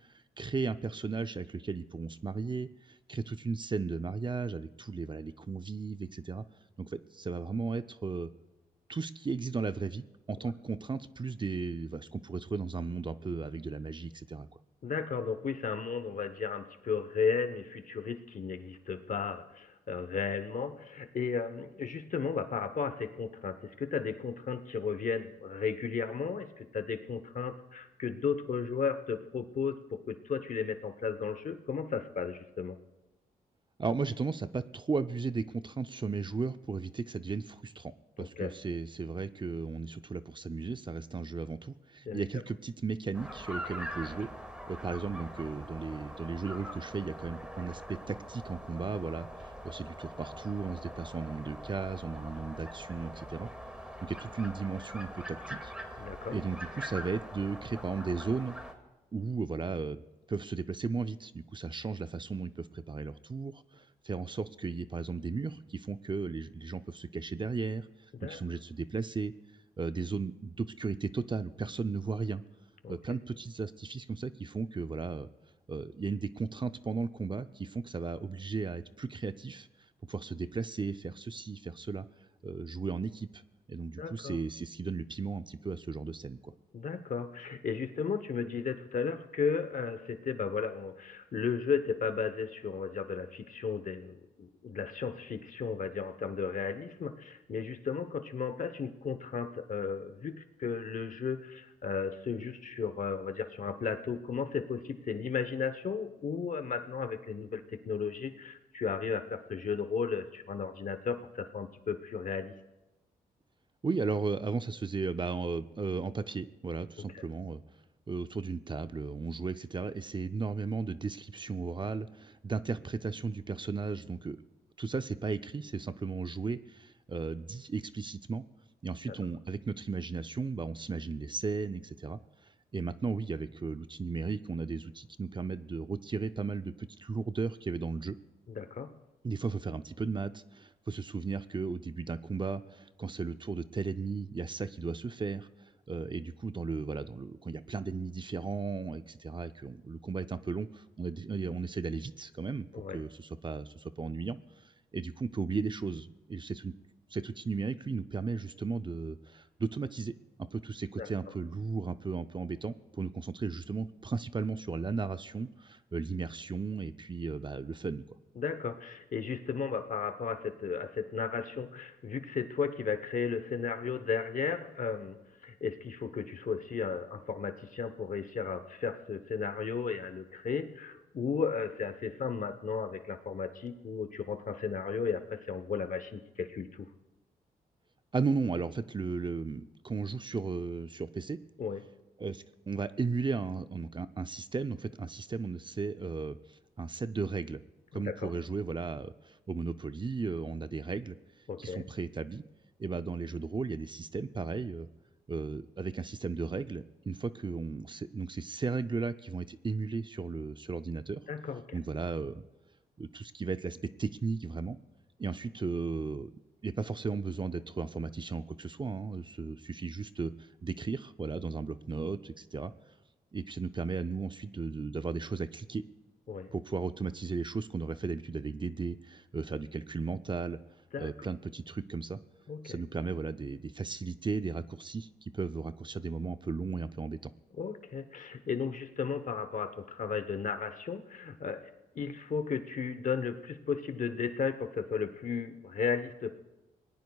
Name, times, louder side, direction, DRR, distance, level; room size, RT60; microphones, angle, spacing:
voice 1, 0.4-6.4 6.8-8.3 8.9-14.5 33.8-37.9 38.2-44.3 44.7-53.5 54.0-55.7 56.3-58.6 59.1-60.0 60.3-67.9 68.2-69.3 69.8-72.4 72.9-75.3 75.7-79.7 80.1-82.1 82.4-83.4 83.7-86.5 113.8-117.6 118.1-124.4 124.8-128.4 128.8-132.2 132.7-138.2 139.2-152.7 152.9-156.7 157.1-160.1 160.4-168.0 188.1-191.4 192.2-197.6 197.9-201.2 201.6-202.4 202.8-204.9 205.3-211.2 211.7-212.4 213.0-214.8 215.2-216.3 216.6-222.7 223.3-225.9 226.5-230.6 231.0-232.2 232.6-237.2, right 4 dB, 30° right, 11 dB, 0.6 m, -35 dB
voice 2, 14.8-32.8 38.2-38.5 42.0-42.2 56.0-56.4 68.2-68.4 72.8-73.0 84.0-84.4 86.7-112.5 117.1-117.2 129.1-129.2 138.5-138.9 152.7-153.0 161.0-161.1 168.4-186.9 191.6-191.8 197.9-198.3 201.5-201.8 211.3-211.8 226.3-226.5 230.9-231.1 232.5-232.8 237.6-241.7 241.9-246.4, left 6 dB, 55° left, 10 dB, 1.0 m, -34 dB
sound 1, 43.1-58.7, equal, 5° right, 2.2 m, -44 dB
27.5 x 19.0 x 2.4 m, 1.0 s
cardioid pair, 70°, 16 cm